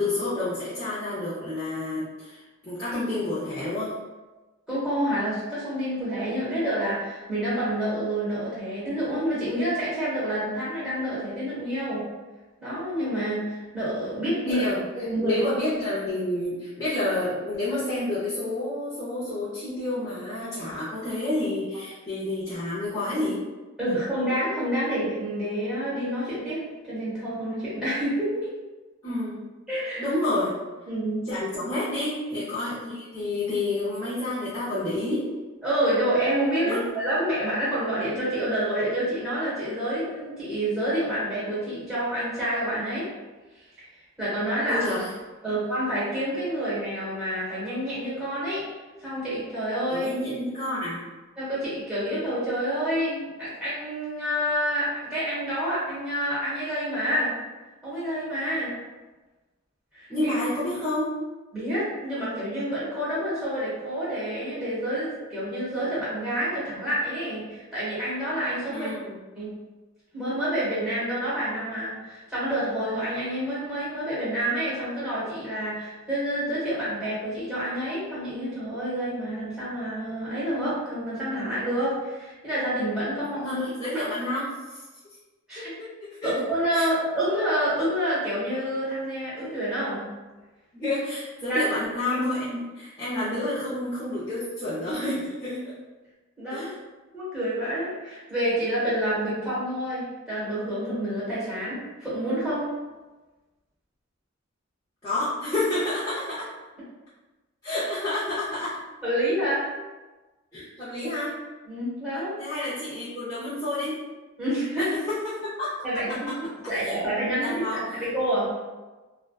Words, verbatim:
Từ số hợp đồng sẽ tra ra được là các thông tin của thẻ đúng không? Cũng không hẳn là các thông tin cụ thể, nhưng mà biết được là mình đang còn nợ nợ thẻ tín dụng á. Mà chị nghĩ là sẽ xem được là tháng này đang nợ thẻ tín dụng nhiều đó. Nhưng mà nợ biết Nhưng mà nếu mà biết là mình biết là nếu mà xem được cái số số số chi tiêu mà trả có thế thì thì thì chả làm cái quái gì. ừ, không đáng không đáng để để đi nói chuyện tiếp, cho nên thôi không nói chuyện nữa. Ừ, đúng rồi. ừ. Trả cho hết đi để coi thì thì thì may ra người ta còn để ý. ừ Rồi em không biết, mắc cười lắm, mẹ bạn nó còn gọi điện cho chị, đợt gọi điện cho chị nói là chị giới chị giới thiệu bạn bè của chị cho anh trai của bạn ấy, là nó nói Ôi là trời. ừ, con phải kiếm cái người nào mà phải nhanh nhẹn như con ấy. Xong chị trời Phải ơi, nhanh nhẹn như con à? theo cô chị kiểu như là trời ơi, anh, anh à, cái anh đó anh à, anh ấy gây mà, ông ấy gây mà. Nhưng mà anh có biết không? Biết, nhưng mà kiểu như vẫn cố đấm hơn xôi để cố để để giới kiểu như giới thiệu bạn gái cho thẳng lại ấy. Tại vì anh đó là anh sống bên Ừ. mới mới về Việt Nam đâu đó vài năm mà. Xong cái đợt hồi của anh anh ấy mới mới mới về Việt Nam ấy, xong cái đòi chị là giới, giới, giới thiệu bạn bè của chị cho anh ấy. Xong chị như trời ơi, gây mà làm sao mà ấy được, làm sao mà thẳng lại được. Thế là gia đình vẫn có Ờ, giới thiệu bạn nào? ứng ứng ứng, ứng kiểu như tham gia ứng tuyển không. Giới thiệu bạn nam thôi em. Em là nữ không không đủ tiêu chuẩn rồi. Đó, mắc cười vãi. Về chỉ là cần làm bình phong thôi, là được hưởng một nửa tài sản. Phượng muốn không? Có. Hợp lý ha. Hợp lý ha. Ừ, đó. Thế hay là chị một đầu phân xôi đi. Ừ. lại lại lại phải năm phút cô à?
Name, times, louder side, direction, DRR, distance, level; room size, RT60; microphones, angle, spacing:
voice 1, 0.0-3.9 14.5-14.8 15.2-23.4 29.0-29.4 30.0-30.6 31.2-35.3 36.6-36.8 44.7-45.1 49.9-51.0 60.1-61.1 68.7-69.2 83.4-84.8 85.6-85.7 86.2-86.3 86.7-86.9 90.7-95.7 96.5-96.7 105.0-106.5 107.6-108.8 110.5-111.4 112.4-114.0 114.8-114.9 115.4-115.7 116.1-116.2 116.8-117.0 117.4-118.0, left 2 dB, 20° left, -13 dB, 0.6 m, -29 dB
voice 2, 4.7-12.1 12.6-14.6 14.9-15.5 23.8-28.5 29.7-30.1 30.9-31.3 35.6-43.1 44.2-44.8 45.4-48.7 49.0-50.1 51.4-57.4 57.8-58.7 59.9-60.3 61.5-68.9 69.3-69.6 70.1-83.6 85.5-85.7 86.2-90.1 91.5-91.6 96.4-96.7 97.1-102.7 109.0-109.7 111.7-112.4 114.4-115.0 115.8-116.1 116.7-118.5, equal, 5° right, -10 dB, 1.0 m, -28 dB
2.5 x 2.2 x 2.2 m, 1.2 s
head